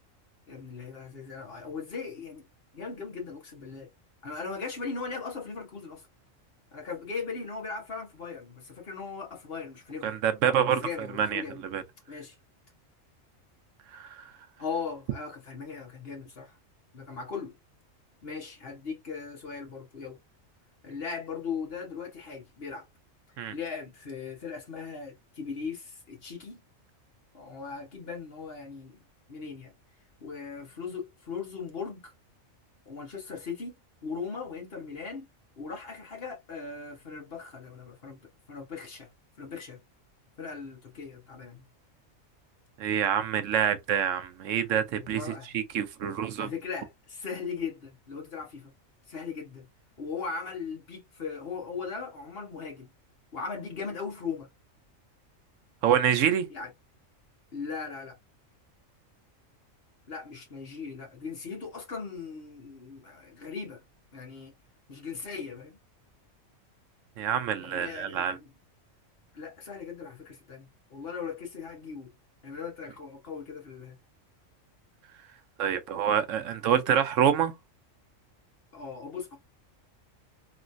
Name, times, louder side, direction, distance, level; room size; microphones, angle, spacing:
voice 1, 0.5-2.4 2.7-3.9 4.2-6.1 6.7-10.2 10.8-11.6 12.1-12.3 14.6-16.6 16.9-17.5 18.2-20.2 20.8-22.8 23.5-26.6 27.3-29.0 29.3-29.7 30.2-32.1 32.9-33.8 34.0-35.3 35.6-38.2 38.5-39.1 39.4-39.8 40.4-41.6 45.0-45.5 46.4-48.7 49.1-49.6 50.0-52.9 53.3-54.5 56.5-56.7 57.5-58.2 60.1-63.8 64.1-64.5 64.9-65.8 67.6-68.5 69.3-72.1 72.4-74.0 78.7-79.4, left 5 dB, 50° left, 1.2 m, -38 dB
voice 2, 10.0-10.9 11.2-11.8 13.9-14.2 23.4-23.5 42.8-46.5 55.8-56.5 67.2-68.4 75.6-77.5, right 9 dB, 75° right, 1.0 m, -26 dB
3.2 x 3.0 x 2.5 m
omnidirectional pair, 1.4 m